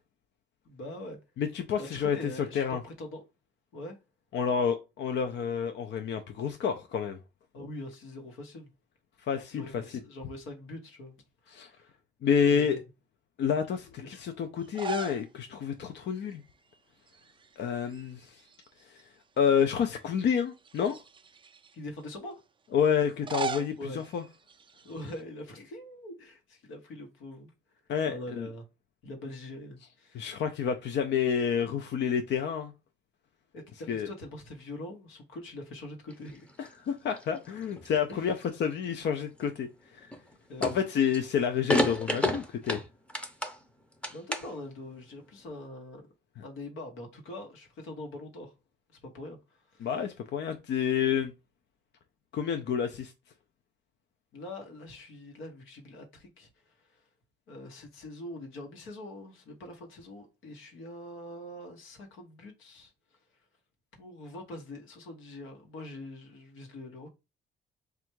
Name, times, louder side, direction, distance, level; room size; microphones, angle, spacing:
voice 1, 0.6-1.2 1.8-3.2 3.7-4.0 7.5-8.7 9.5-11.2 11.4-12.0 12.5-12.8 14.0-14.2 21.7-22.4 23.8-24.0 24.8-28.7 29.0-30.4 33.5-36.5 38.1-38.4 40.5-40.8 44.1-46.1 46.4-48.5 48.9-49.9 54.3-57.1 57.5-63.2 64.0-67.1, left 1 dB, 90° left, 1.2 m, -43 dB
voice 2, 1.4-2.2 2.5-2.8 4.3-7.2 9.3-9.6 11.5-11.7 12.2-12.8 13.4-16.4 17.6-18.4 18.9-19.0 19.4-21.0 22.7-23.8 24.1-24.2 27.9-28.5 30.1-32.7 33.9-34.1 36.8-38.3 38.6-40.1 40.6-42.8 49.8-51.3 52.3-53.1, left 7 dB, 60° left, 0.5 m, -29 dB
sound 1, 14.6-15.3 15.6-15.7 17.1-17.6 17.9-19.0 19.6-19.7 20.6-21.7 23.0-25.2, right 7 dB, 25° right, 0.3 m, -39 dB
sound 2, 36.1-36.7 37.2-38.7 39.0-39.6 40.1-40.3 40.6-41.2 41.7-43.6 43.9-44.6, left 1 dB, 5° left, 0.6 m, -31 dB
3.4 x 2.4 x 4.5 m
cardioid pair, 90°, 20 cm